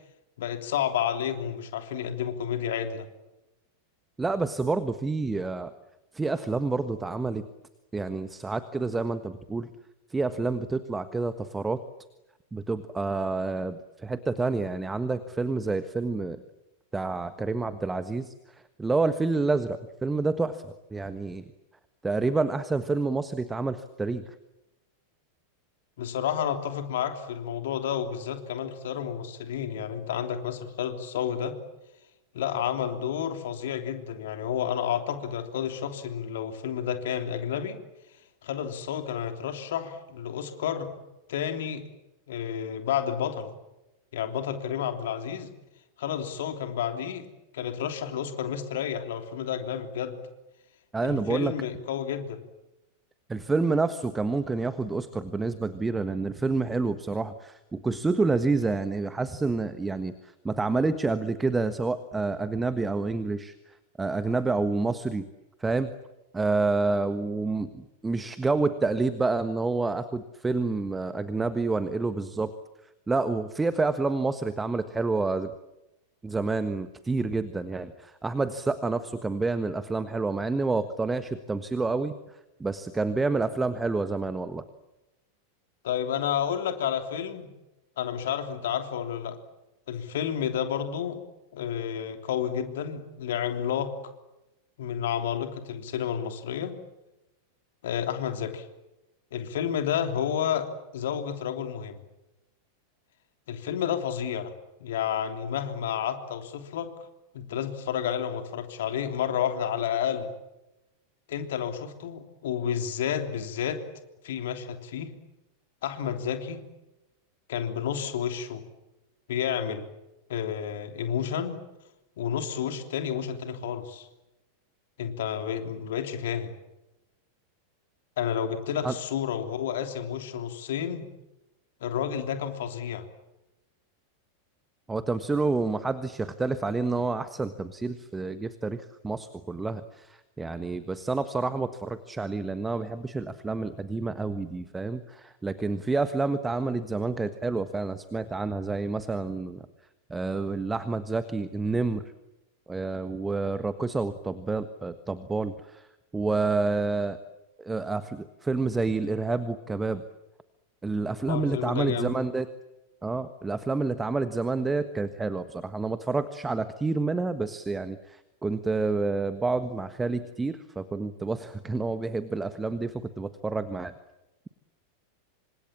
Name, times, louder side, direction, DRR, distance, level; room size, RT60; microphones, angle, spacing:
voice 1, 0.4-3.0 26.0-31.5 32.3-37.8 38.4-40.9 41.3-41.8 42.3-43.5 44.1-45.5 46.0-47.2 47.5-50.2 51.0-52.4 85.8-87.5 88.0-89.4 89.9-91.2 91.5-93.9 94.8-96.7 97.8-98.6 99.3-100.7 100.9-102.0 103.5-104.5 104.8-106.9 107.3-110.3 111.3-113.8 114.2-115.1 115.8-116.6 117.5-118.6 119.3-119.9 120.3-121.6 122.2-124.1 125.0-126.5 128.2-131.1 131.8-133.0 161.3-162.2, left 9 dB, 55° left, 7 dB, 3.3 m, -30 dB
voice 2, 4.2-5.7 6.1-7.4 7.9-9.7 10.1-11.8 12.5-16.4 16.9-18.3 18.8-21.4 22.0-24.2 50.9-51.5 53.3-60.1 60.4-65.3 65.6-65.9 66.3-72.5 73.1-75.5 76.2-82.1 82.6-84.6 128.8-128.9 134.9-149.7 150.1-152.0 152.7-155.9 156.1-157.2 157.6-160.0 160.8-162.5 163.0-173.9, right 3 dB, 10° right, 12 dB, 1.4 m, -28 dB
28.5 x 26.0 x 7.5 m, 0.96 s
figure-of-eight pair, 90°, 0 cm